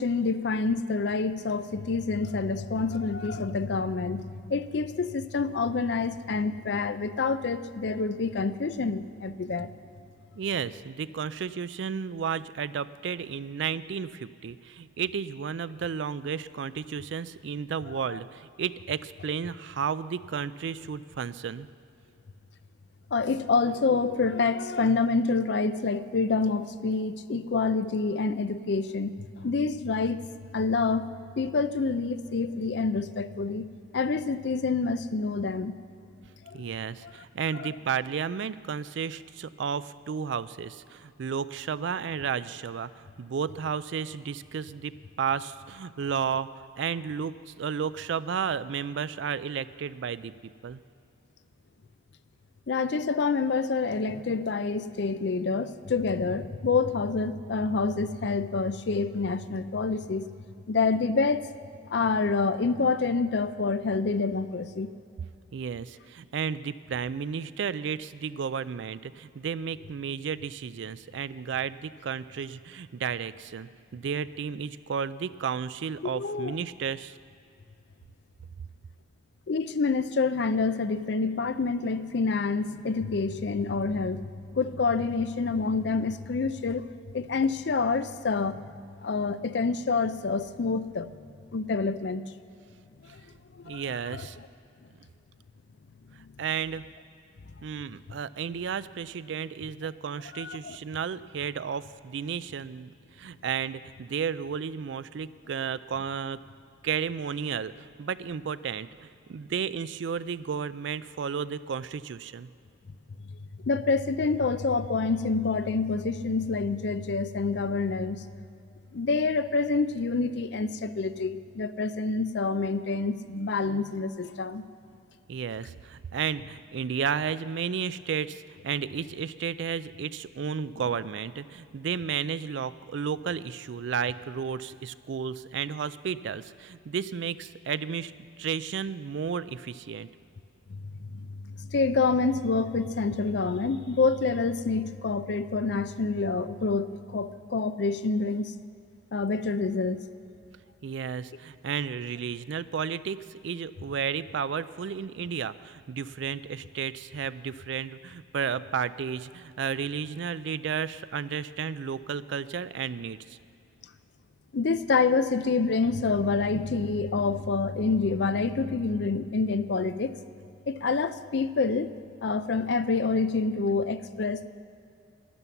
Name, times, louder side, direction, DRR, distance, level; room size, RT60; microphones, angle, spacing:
voice 1, 0.0-4.2 4.5-9.7 18.1-18.2 23.1-30.3 30.5-31.1 31.4-33.7 33.9-35.7 36.5-36.6 37.0-37.1 37.6-37.7 52.7-60.3 60.7-61.5 61.9-64.9 76.1-76.5 79.5-86.9 87.1-88.6 89.0-91.1 91.5-92.2 93.0-93.2 93.6-94.5 100.3-100.8 113.7-118.2 118.9-124.6 140.7-148.5 149.1-150.1 164.5-170.2 170.7-171.9 172.2-174.5, left 4 dB, 60° left, 13 dB, 0.4 m, -27 dB
voice 2, 10.3-21.7 36.5-46.5 46.8-50.3 50.6-50.8 65.5-77.2 93.6-94.4 96.4-96.8 97.6-106.4 106.8-112.5 125.3-138.1 138.4-140.1 150.8-163.4, right 7 dB, 65° right, 16 dB, 0.3 m, -33 dB
12.5 x 11.0 x 7.1 m, 2.5 s
head